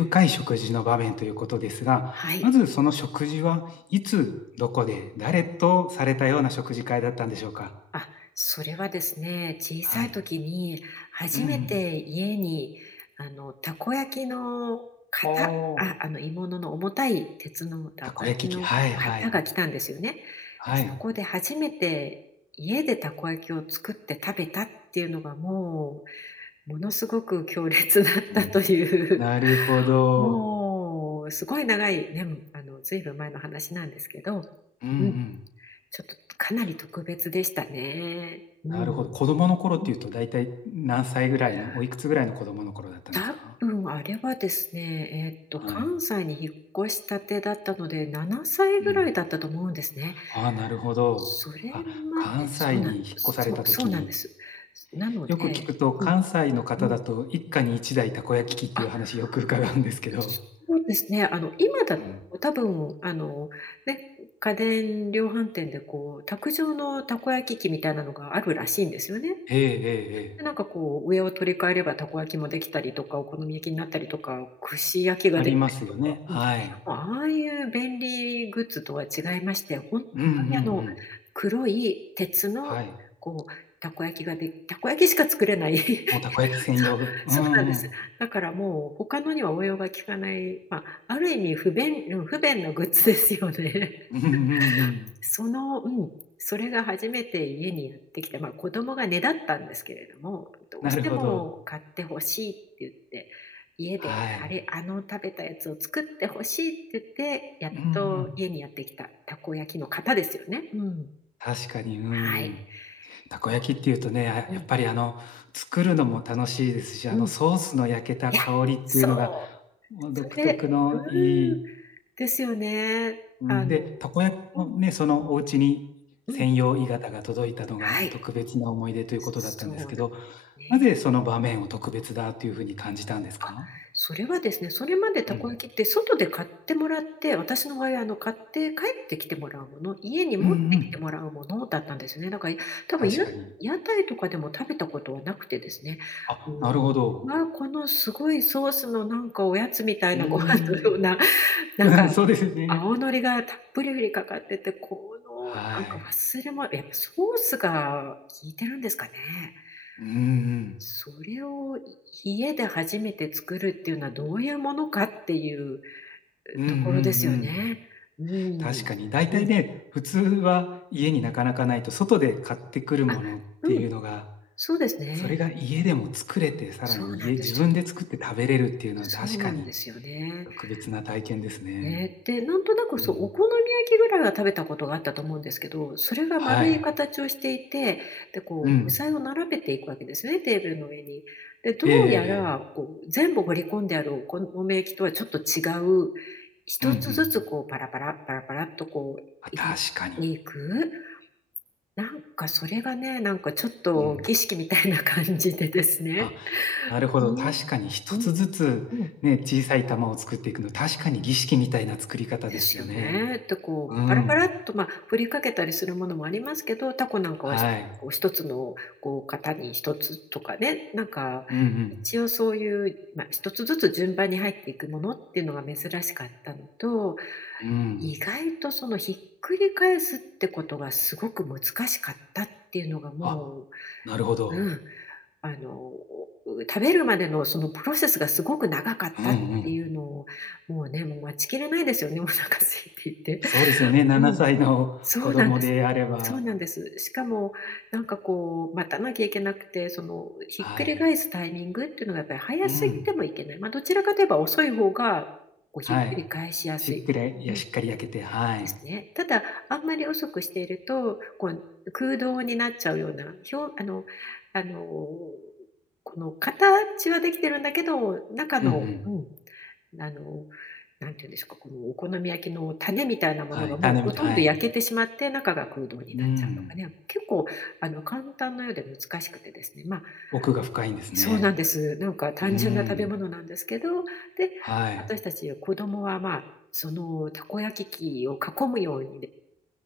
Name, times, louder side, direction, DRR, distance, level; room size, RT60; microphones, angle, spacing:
voice 1, 0.0-4.3 4.6-7.7 9.8-10.1 11.3-11.7 15.2-15.8 18.2-19.3 20.6-20.9 29.2-30.4 34.8-35.4 38.7-43.2 45.6-45.9 48.8-49.0 50.3-51.3 51.7-54.1 55.3-60.3 69.5-70.3 75.4-76.8 80.1-80.9 82.6-82.9 86.1-87.8 94.1-95.0 100.8-101.4 104.0-104.5 107.7-108.3 111.4-112.6 113.1-119.3 119.9-120.3 120.6-121.5 123.4-125.8 126.3-128.0 128.2-133.7 135.3-135.4 140.4-140.8 143.0-143.2 146.3-147.2 150.1-150.9 151.8-152.8 155.4-156.0 160.0-160.8 166.5-167.5 168.3-169.7 169.9-173.4 173.7-174.2 175.2-179.7 180.6-182.0 186.4-186.7 188.6-188.9 191.8-192.4 196.8-197.2 199.6-200.2 204.0-204.1 206.2-206.3 206.9-208.8 209.2-213.1 213.9-214.3 217.5-217.9 221.5-222.0 227.6-228.0 233.2-233.4 234.1-234.6 239.2-239.7 243.4-246.4 250.6-250.9 252.6-253.0 255.9-256.1 256.8-258.7 268.6-269.0 273.5-274.5 276.1-276.7 280.3-281.4 282.4-283.0 284.6-285.1, left 9 dB, 75° left, 7 dB, 2.1 m, -25 dB
voice 2, 7.9-14.8 15.1-15.5 15.8-18.7 19.0-20.6 21.0-22.1 22.6-24.7 24.9-34.5 35.0-35.2 35.6-36.0 36.4-39.1 39.8-39.9 41.4-41.8 43.1-43.4 43.6-50.7 51.2-52.3 52.5-55.7 56.0-56.1 56.8-57.0 58.8-59.4 60.3-60.4 60.7-62.0 62.3-69.4 70.4-75.5 76.1-80.1 80.5-82.8 83.2-93.9 94.5-94.9 95.2-96.1 96.4-100.4 100.7-102.5 102.8-111.1 112.1-113.2 114.5-114.7 117.1-117.3 118.3-118.5 118.9-119.5 120.2-120.6 120.9-121.8 122.2-123.2 123.5-123.9 124.5-124.7 126.3-126.5 127.8-128.1 129.2-130.0 130.6-130.8 133.4-140.5 140.9-143.3 143.6-146.9 147.2-152.1 152.7-160.1 160.8-166.2 166.5-168.9 169.3-169.5 173.1-173.3 173.6-173.9 174.6-175.3 176.9-177.6 179.0-180.9 181.8-199.2 199.6-199.7 200.2-201.2 202.0-207.0 207.2-207.6 208.1-208.3 208.9-209.1 212.5-217.6 218.0-221.7 222.0-227.7 228.0-229.2 229.4-234.1 234.5-239.3 239.6-244.4 245.1-245.6 246.2-255.3 255.7-257.0 257.5-257.6 258.3-261.6 261.9-265.5 266.1-280.5 281.1-284.8 285.1-286.4 286.7-289.3, left 3 dB, 20° left, 8 dB, 2.0 m, -28 dB
20.5 x 17.5 x 7.8 m, 0.73 s
cardioid pair, 100°, 14 cm